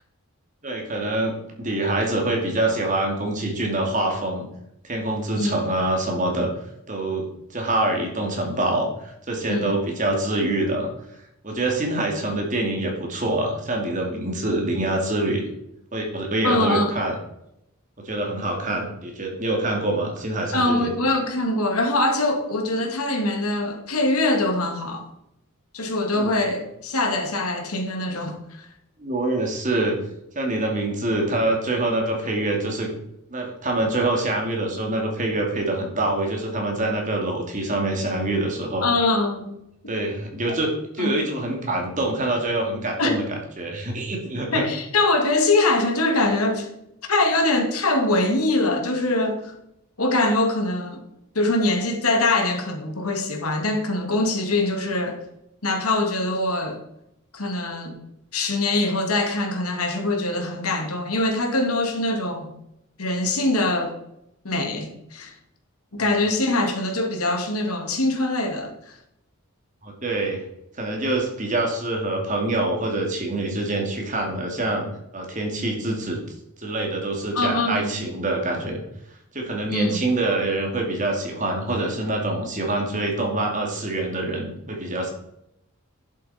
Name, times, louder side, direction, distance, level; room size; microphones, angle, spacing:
voice 1, 0.6-4.5 4.8-6.5 6.9-7.3 7.5-10.9 11.4-15.4 15.9-17.2 18.0-20.9 26.1-26.3 29.0-29.9 30.4-32.9 33.3-38.9 39.9-44.7 69.8-70.4 70.8-74.9 75.1-76.2 76.6-78.8 79.3-85.1, right 2 dB, 35° right, 2.4 m, -25 dB
voice 2, 16.4-16.9 20.5-25.1 25.7-28.7 38.8-39.6 39.8-39.9 41.0-41.1 43.0-43.2 44.5-46.7 47.1-49.5 50.0-51.0 51.4-55.2 55.6-56.8 57.3-58.0 58.3-62.5 63.0-64.0 64.4-65.3 65.9-69.0 77.3-77.9 79.7-80.0, left 2 dB, 85° left, 2.1 m, -23 dB
11.0 x 7.6 x 4.3 m
head